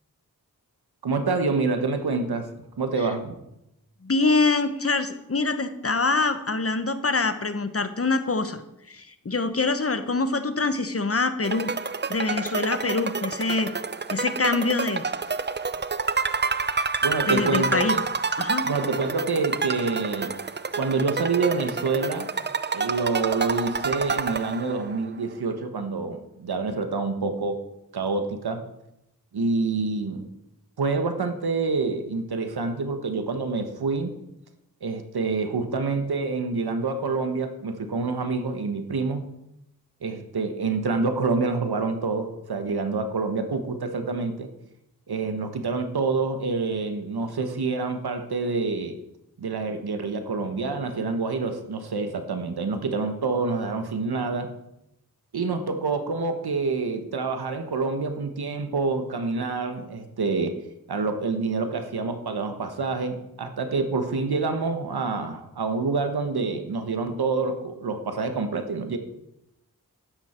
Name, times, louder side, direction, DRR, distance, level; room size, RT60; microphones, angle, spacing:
voice 1, 1.0-3.4 17.0-18.0 18.6-20.3 20.8-22.3 22.7-27.6 27.9-28.6 29.3-30.3 30.8-34.1 34.8-39.2 40.0-44.5 45.1-49.0 49.4-54.5 55.3-60.5 60.9-69.0, right 4 dB, 85° right, 7 dB, 1.3 m, -27 dB
voice 2, 4.0-8.6 8.9-11.7 12.1-13.7 14.1-15.0 17.3-17.9 18.4-18.6, left 3 dB, 40° left, 10 dB, 1.1 m, -25 dB
sound 1, 11.4-25.1, right 4 dB, 30° right, 0.5 m, -28 dB
12.5 x 9.6 x 4.4 m, 0.85 s
cardioid pair, 55°, 37 cm